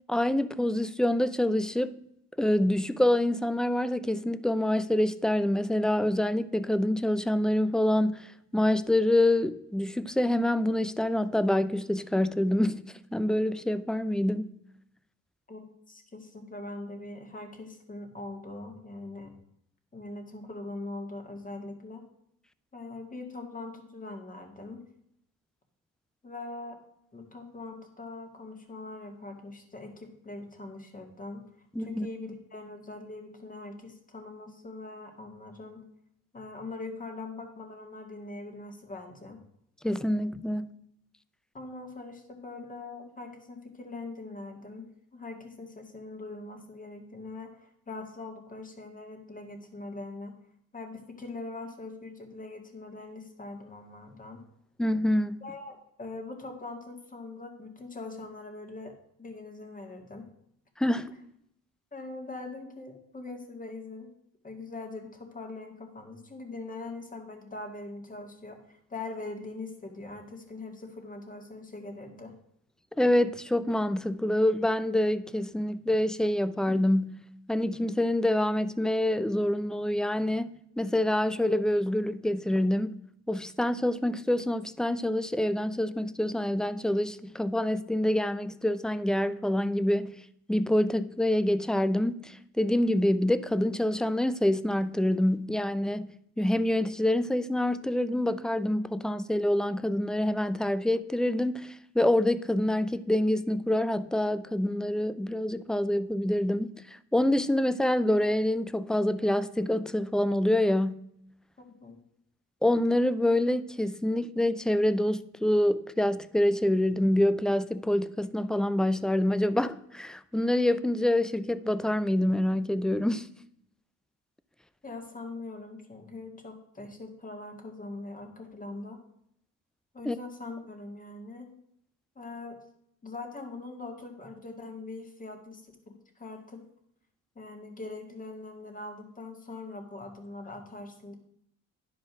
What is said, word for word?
Aynı pozisyonda çalışıp e, düşük alan insanlar varsa kesinlikle o maaşları eşitlerdim. Mesela özellikle kadın çalışanların falan maaşları düşükse hemen bunu eşitlerdim. Hatta belki üste çıkartırdım. Sen böyle bir şey yapar mıydın? Evet, kesinlikle ben de bir herkesin olduğu yani yönetim kurulunun olduğu özellikle e, bir toplantı düzenlerdim ve bu toplantıda konuşmalar yapardım işte ekiple bir tanışırdım. Çünkü iyi bildiklerin özelliği bütün herkesi tanıması ve onların e, onlara yukarıdan bakmadan onları dinleyebilmesi bence. Kesinlikle. Ondan sonra işte böyle herkesin fikirlerini dinlerdim. Herkesin sesinin duyulması gerektiğini ve rahatsız oldukları şeyleri dile getirmelerini veya bir fikirleri varsa özgürce dile getirmelerini isterdim onlardan. Hı hı. Ee, bu toplantının sonunda bütün çalışanlara böyle bir gün izin verirdim. Ee, derdim ki bugün size izin ve güzelce bir toparlayın kafanızı. Çünkü dinlenen insan bence daha verimli çalışıyor. Değer verildiğini hissediyor. Ertesi gün hepsi full motivasyon işe gelirdi. Evet, çok mantıklı. Ben de kesinlikle şey yapardım. Hani kimsenin devam etmeye zorunluluğu, yani mesela şöyle bir özgürlük getirirdim. Ofisten çalışmak istiyorsan ofisten çalış, evden çalışmak istiyorsan evden çalış, kafan estiğinde gelmek istiyorsan gel falan gibi bir politikaya geçerdim. Dediğim gibi bir de kadın çalışanların sayısını arttırırdım. Yani hem yöneticilerin sayısını arttırırdım, bakardım potansiyeli olan kadınları hemen terfi ettirirdim. Ve oradaki kadın erkek dengesini kurar. Hatta kadınları birazcık fazla yapabilirdim. Onun dışında mesela L'Oreal'in çok fazla plastik atığı falan oluyor ya. Hı hı. Onları böyle kesinlikle çevre dostu plastiklere çevirirdim. Biyoplastik politikasına falan başlardım. Acaba bunları yapınca şirket batar mıydı, merak ediyorum. Ya sanmıyorum çünkü çok dehşet paralar kazanılıyor arka planda. O yüzden sanmıyorum yani. Ee, Zaten bunun da oturup önceden bir fiyat listesi çıkartıp yani gerekli önlemleri aldıktan sonra bu adımları atarsın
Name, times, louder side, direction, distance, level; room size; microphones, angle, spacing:
voice 1, 0.1-1.9 2.4-8.3 8.5-14.5 31.8-32.1 39.8-40.7 54.8-55.4 60.8-61.0 73.0-77.2 77.5-80.5 80.8-83.0 83.3-90.1 90.5-96.1 96.4-106.7 107.1-111.0 112.6-123.3 130.1-130.2, left 1 dB, ahead, 0.5 m, -26 dB
voice 2, 15.5-19.3 19.9-22.0 22.7-24.8 26.2-26.8 27.1-31.4 31.8-35.8 36.3-39.4 41.5-44.9 45.1-50.3 50.7-54.4 55.4-58.9 59.2-60.2 61.9-64.1 64.4-72.3 111.8-112.0 124.8-129.0 129.9-131.5 132.2-132.6 133.0-135.7 136.2-136.6 137.4-141.2, left 2 dB, 25° left, 2.0 m, -42 dB
10.5 x 5.1 x 6.1 m
cardioid pair, 90°, 30 cm